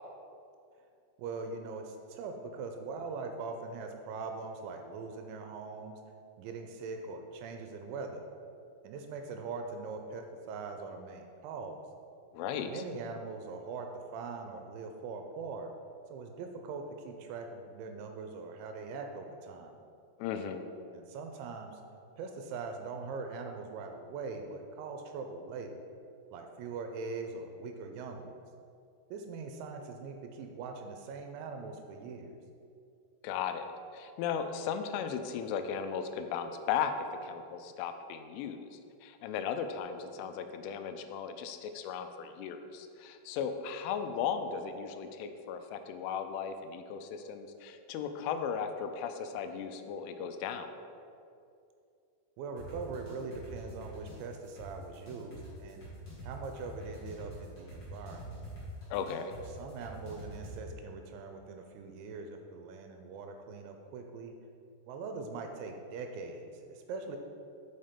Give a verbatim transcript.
Well, you know, it's tough because wildlife often has problems like losing their homes, getting sick, or changes in weather. And this makes it hard to know if pesticides are the main cause. Right. Many animals are hard to find or live far apart, so it's difficult to keep track of their numbers or how they act over time. Mm-hmm. And sometimes pesticides don't hurt animals right away, but cause trouble later, like fewer eggs or weaker young ones. This means scientists need to keep watching the same animals for years. Got it. Now, sometimes it seems like animals could bounce back if the chemicals stopped being used. And then other times it sounds like the damage, well, it just sticks around for years. So, how long does it usually take for affected wildlife and ecosystems to recover after pesticide use, well, it goes down? Well, recovery really depends on which pesticide was used and how much of it ended up in the environment. Okay. So some animals and insects can return within a few years if the land and water clean up quickly, while others might take decades, especially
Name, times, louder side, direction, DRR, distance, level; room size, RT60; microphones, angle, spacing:
voice 1, 1.2-6.0 6.4-8.3 8.8-11.8 12.6-13.9 14.1-15.7 16.1-19.7 20.9-21.8 22.2-25.8 26.3-28.3 29.1-32.3 52.4-55.8 56.2-58.4 59.2-64.3 64.9-67.2, right 4 dB, 85° right, 4 dB, 2.7 m, -42 dB
voice 2, 12.3-12.8 20.2-20.7 33.2-33.7 33.9-36.9 37.2-50.7 58.9-59.3, left 7 dB, 90° left, 8 dB, 3.0 m, -36 dB
sound 1, 52.6-60.5, equal, 50° left, 1.6 m, -46 dB
6.2 x 5.6 x 5.1 m, 2.5 s
omnidirectional pair, 5.4 m